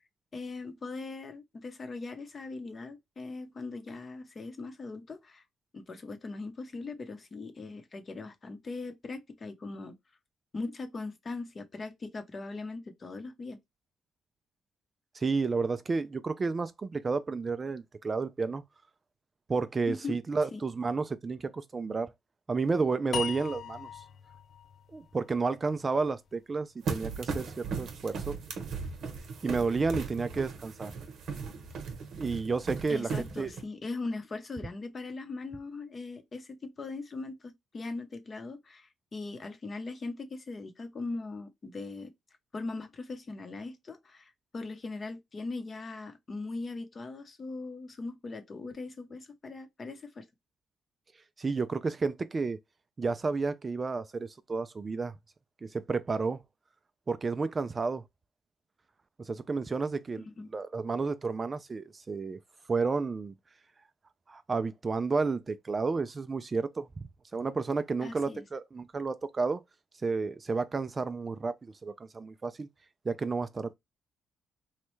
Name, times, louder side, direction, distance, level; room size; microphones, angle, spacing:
voice 1, 0.3-5.4 5.7-10.0 10.5-13.6 19.9-20.2 20.5-20.6 32.9-42.1 42.5-50.3 60.2-60.5 68.0-68.4, left 3 dB, 35° left, 0.7 m, -40 dB
voice 2, 15.1-18.6 19.5-22.1 22.5-23.9 24.9-28.4 29.4-30.9 32.2-33.1 33.4-33.5 51.4-52.6 53.0-55.1 55.6-56.4 57.1-58.0 59.2-60.3 60.5-62.4 62.7-63.3 64.3-66.9 67.3-69.6 70.0-72.7 73.1-73.7, right 4 dB, 30° right, 0.3 m, -31 dB
sound 1, 23.1-26.3, left 8 dB, 55° left, 0.3 m, -40 dB
sound 2, 26.9-33.6, right 5 dB, 70° right, 0.8 m, -37 dB
3.1 x 2.2 x 3.1 m
cardioid pair, 90°, 0 cm